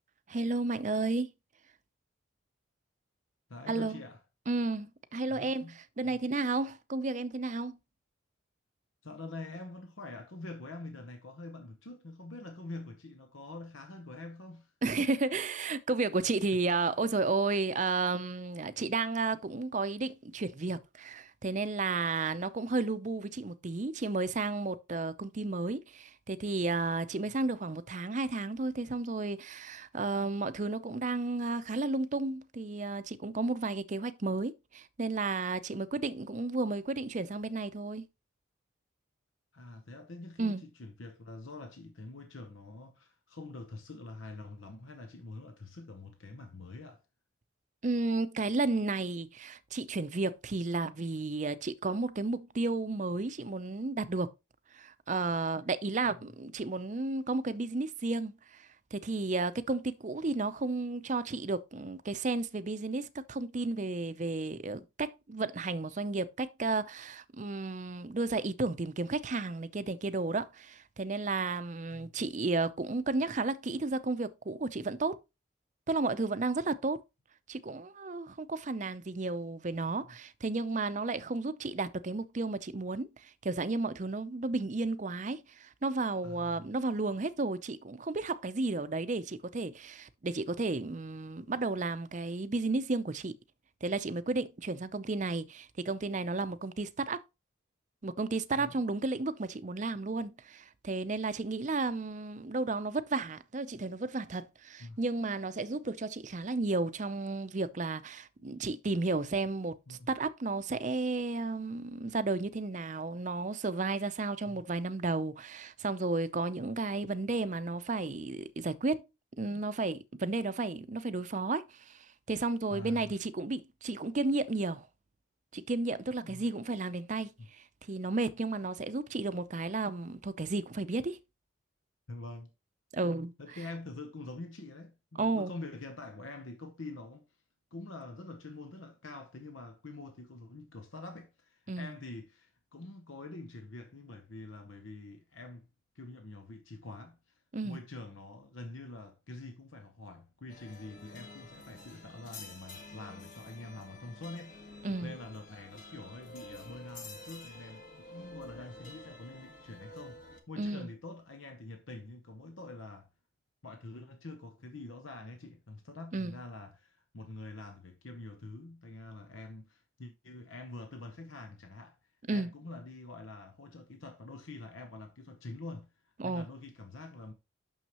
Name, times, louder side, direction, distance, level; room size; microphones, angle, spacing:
voice 1, 0.3-1.3 3.7-4.0 4.5-7.8 14.8-38.1 40.4-40.6 47.8-54.3 54.7-75.2 75.9-77.0 77.5-93.3 93.8-97.2 98.0-119.0 119.4-124.9 125.5-131.2 132.9-133.3 135.2-135.5 141.7-142.0 147.5-147.8 154.8-155.1 160.6-160.9 166.1-166.4 172.3-172.5 176.2-176.5, right 3 dB, 40° right, 0.5 m, -33 dB
voice 2, 3.5-4.2 5.3-5.8 6.0-6.2 9.0-14.7 27.2-27.3 39.5-47.0 71.9-72.1 80.0-80.2 86.2-86.7 98.5-98.8 104.8-105.0 109.9-110.1 114.5-114.6 119.4-119.6 122.7-123.1 126.2-126.4 127.4-127.5 132.1-132.5 133.4-137.2 137.7-145.7 145.9-163.1 163.6-172.0 172.3-177.3, left 2 dB, 80° left, 0.9 m, -46 dB
sound 1, 150.5-160.4, left 2 dB, 40° left, 1.5 m, -49 dB
9.1 x 6.4 x 3.0 m
head